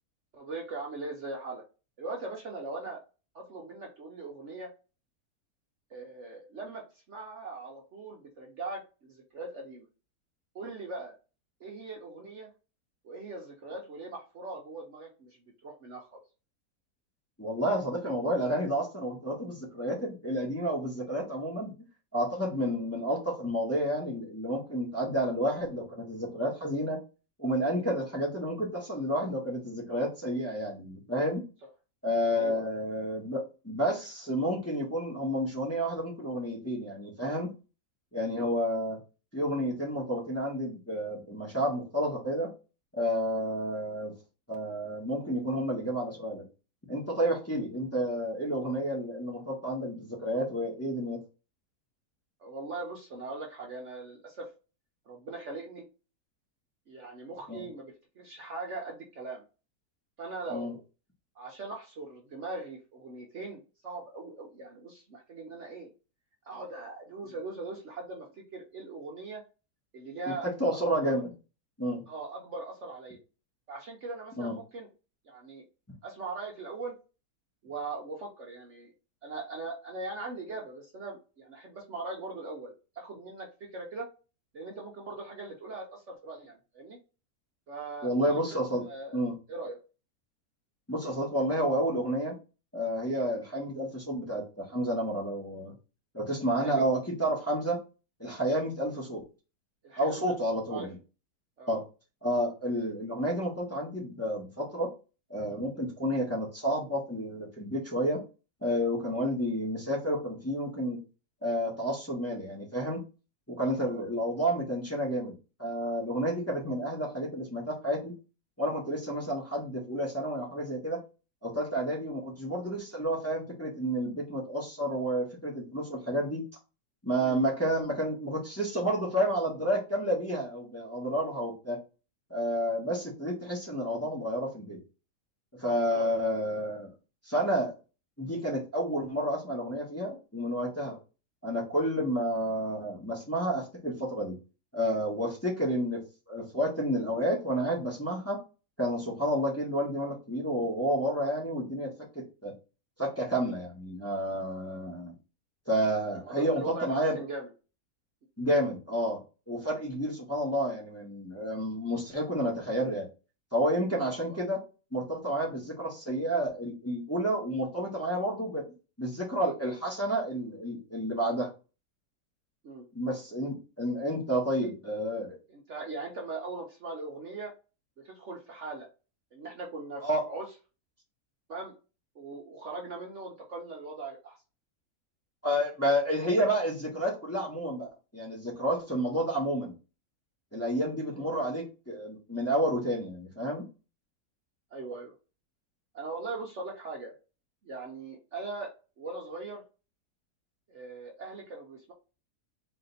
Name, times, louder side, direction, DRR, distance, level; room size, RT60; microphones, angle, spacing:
voice 1, 0.3-1.6 2.0-3.0 3.3-4.7 5.9-9.9 10.5-11.1 11.6-12.5 13.0-15.4 15.6-16.2 32.4-32.6 38.4-38.5 52.4-54.5 55.1-55.8 56.9-59.4 60.2-60.8 61.4-65.9 66.5-69.4 69.9-70.5 71.0-71.2 72.1-73.2 73.7-74.9 75.3-75.6 76.0-76.9 77.6-78.9 79.2-84.1 84.5-87.0 87.7-89.2 89.5-89.8 96.5-96.8 99.8-100.3 100.7-100.9 101.6-101.7 113.8-114.0 127.2-127.4 135.9-136.1 156.1-157.5 164.1-164.4 172.6-172.9 174.6-174.7 175.5-177.5 178.0-178.9 179.3-180.5 181.5-181.7 182.1-184.4 191.2-191.5 194.7-195.1 195.9-197.1 197.6-198.7 199.0-199.6 200.7-201.9, right 3 dB, 55° right, 0 dB, 1.0 m, -40 dB
voice 2, 17.4-21.7 22.1-27.0 27.4-31.4 32.0-37.5 38.1-39.0 39.3-42.5 42.9-44.1 44.5-46.4 46.9-51.2 57.5-57.6 60.5-60.7 70.3-71.3 71.8-72.0 74.4-74.5 88.0-88.9 89.1-89.3 90.9-92.3 92.7-95.7 96.1-97.8 98.2-99.2 100.0-100.9 101.7-101.8 102.2-104.9 105.3-108.2 108.6-111.0 111.4-113.0 113.5-115.3 115.6-118.1 118.6-121.0 121.4-126.4 127.0-131.8 132.3-134.8 135.5-136.9 137.2-137.7 138.2-141.0 141.4-144.4 144.7-146.0 146.3-148.4 148.8-152.5 153.0-155.1 155.7-157.2 158.4-159.2 159.5-163.1 163.5-164.6 164.9-168.7 169.0-171.5 172.9-175.4 180.0-180.2 185.4-187.9 188.1-189.7 190.5-193.6, equal, 10° left, -3 dB, 1.2 m, -30 dB
3.8 x 3.3 x 4.0 m, 0.31 s
omnidirectional pair, 1.7 m